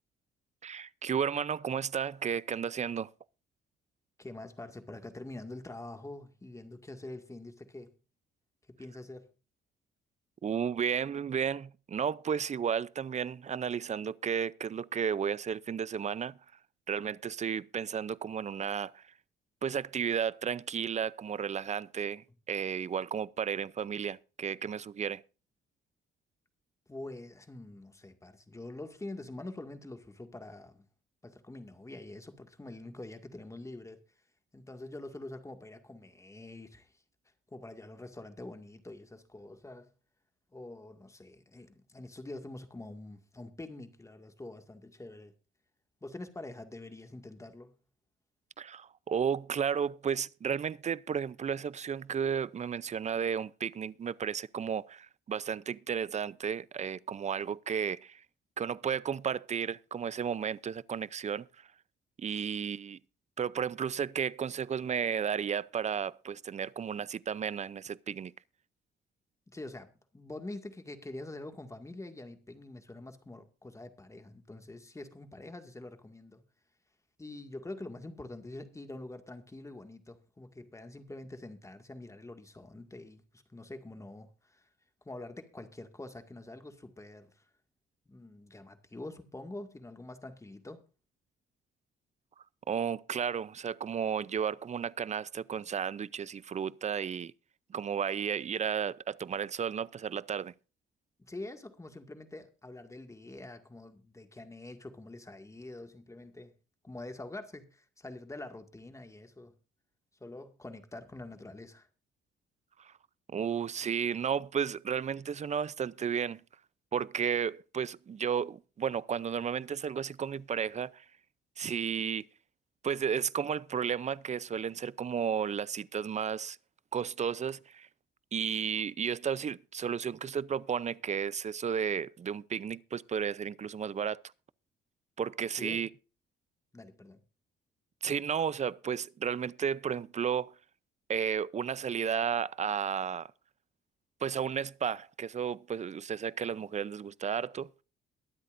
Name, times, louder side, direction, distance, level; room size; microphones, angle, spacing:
voice 1, 0.6-3.1 10.4-16.4 16.9-19.0 19.6-25.2 48.6-58.2 58.6-61.7 62.2-63.0 63.4-68.3 92.7-97.3 97.7-100.5 112.8-112.9 113.3-116.4 116.9-121.1 121.6-122.3 122.8-126.6 126.9-127.9 128.3-134.2 135.2-135.9 138.0-140.5 141.1-143.3 144.2-147.7, right 7 dB, 35° right, 0.5 m, -33 dB
voice 2, 4.2-7.9 8.7-9.3 26.9-30.9 31.2-34.0 34.5-36.9 37.5-39.9 40.5-45.3 46.0-47.7 69.5-76.4 77.2-84.7 85.0-87.4 88.1-90.8 101.2-106.5 106.8-109.5 110.2-111.9 135.5-135.8 136.7-137.2, left 2 dB, 15° left, 2.0 m, -45 dB
22.5 x 8.1 x 2.6 m
cardioid pair, 90°, 20 cm